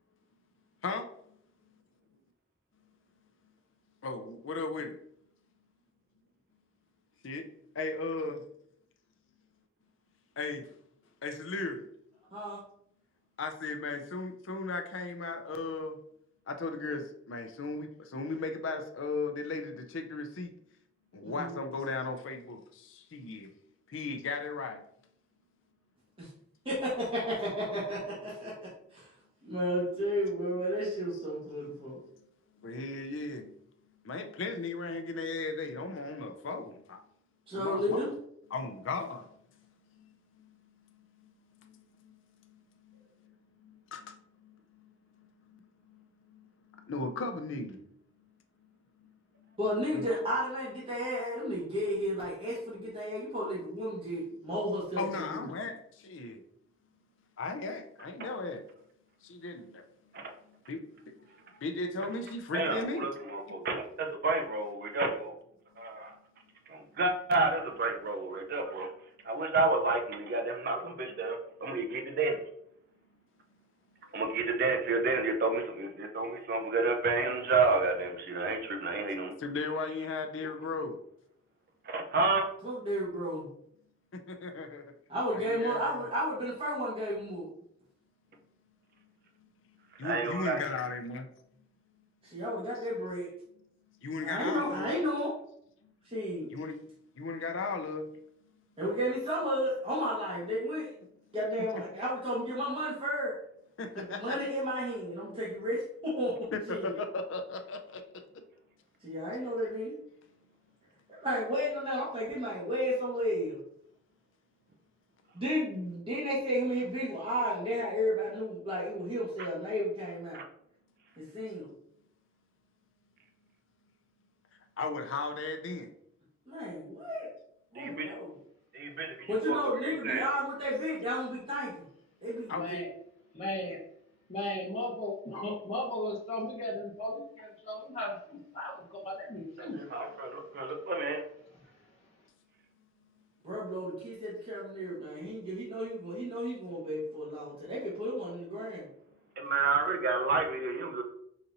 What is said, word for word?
Huh? Oh, what up with it? Shit. Hey, uh, hey, hey, Salir. Huh? I said, man, soon, soon I came out. Uh, I told the girls, man, soon we, soon we make it by uh the lady to check the receipt. Watch them go down on Facebook. Shit, P got it right. Man, I tell you, bro, that shit was so beautiful. But yeah, yeah. Man, plenty of niggas around here getting their ass ate. I'm on the phone. So, nigga? On God. I know a couple niggas. Well, niggas just automatically get their ass. Them niggas get here like ask for to get their ass. You supposed to let the woman just mold herself. Oh, nah, I'm at shit. I ain't, I ain't never had. She didn't. Bitch, they told me she friendly me. That's a bankroll right there, bro. God, that's a bankroll right there, bro. I wish I was like you. You got them knock some bitch down. I'm gonna get the dentist. I'm gonna get the dentist. Till then, they throw me some. They throw me some. We got that bang on the job. Goddamn shit. I ain't tripping. I ain't hating on. Today, why you ain't had Derrick Rose? Huh? Fuck Derrick Rose. I would give him more. I would. I would be the first one gave him more. You, you ain't got all that money. See, I would got that bread. You wouldn't got all of it. I ain't know. Shit. You wouldn't. You wouldn't got all of it. And we gave me some of it on my life. They went. Goddamn. I was told to get my money first. Money in my hand. I'm gonna take the rest. See, I ain't know that nigga. Like waiting on that. I'm thinking like where's somewhere else. Then, then they say him and his bitch were odd, and then everybody knew like it was him. So a neighbor came out and seen him. I would howl that then. Man, what? These bitches, these bitches. But you know, niggas be hard with that bitch. They don't be thinking. They be man, man, man, motherfucker, motherfucker, so we got them folks, we got to show them how to shoot. I would come out that nigga too. Look, man. Bro, blow the kiss at the camera and everything. He, he know he going. He know he going back for a long time. They can put him on the ground. Hey man, I already got a light here. You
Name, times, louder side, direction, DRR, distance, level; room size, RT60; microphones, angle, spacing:
voice 1, 0.8-1.4 4.0-5.0 7.2-7.5 7.7-8.4 10.4-10.7 11.2-11.8 13.4-16.0 16.5-20.5 21.1-23.5 23.9-24.8 31.7-31.8 32.5-33.5 34.0-37.0 37.5-38.1 38.5-47.9 48.2-48.3 49.0-49.1 49.4-49.6 49.9-50.1 55.0-56.4 57.4-58.6 59.2-60.1 60.4-61.3 61.6-63.1 63.5-63.6 65.7-65.8 79.4-81.0 84.1-84.8 85.3-86.1 89.0-89.1 89.4-91.3 93.9-94.9 95.8-95.9 96.5-96.8 97.2-98.2 101.7-101.8 103.8-104.4 106.5-108.0 124.8-125.9 132.5-132.7 143.0-143.1, left 3 dB, 85° left, 6 dB, 0.5 m, -37 dB
voice 2, 26.6-29.1 29.4-32.0 37.5-38.1 49.6-55.5 82.6-83.5 85.1-87.5 92.2-93.3 94.2-95.3 96.0-96.5 98.8-100.9 101.3-103.3 104.0-106.3 106.7-106.9 109.0-110.0 111.2-113.6 115.3-120.4 121.2-121.7 126.5-127.3 127.7-128.3 129.3-131.8 132.2-132.8 143.4-148.8, equal, 30° right, -8 dB, 1.2 m, -33 dB
voice 3, 62.5-65.3 65.8-66.1 66.7-68.9 69.2-72.4 74.1-79.3 81.9-82.5 90.0-90.6 120.3-120.4 127.8-128.2 128.7-129.6 129.8-130.3 139.6-141.2 149.4-151.0, right 3 dB, 55° right, 4 dB, 0.6 m, -30 dB
voice 4, 132.5-132.9 133.3-133.8 134.3-139.8, left 1 dB, 30° left, -7 dB, 0.9 m, -36 dB
5.0 x 2.8 x 2.6 m, 0.70 s
head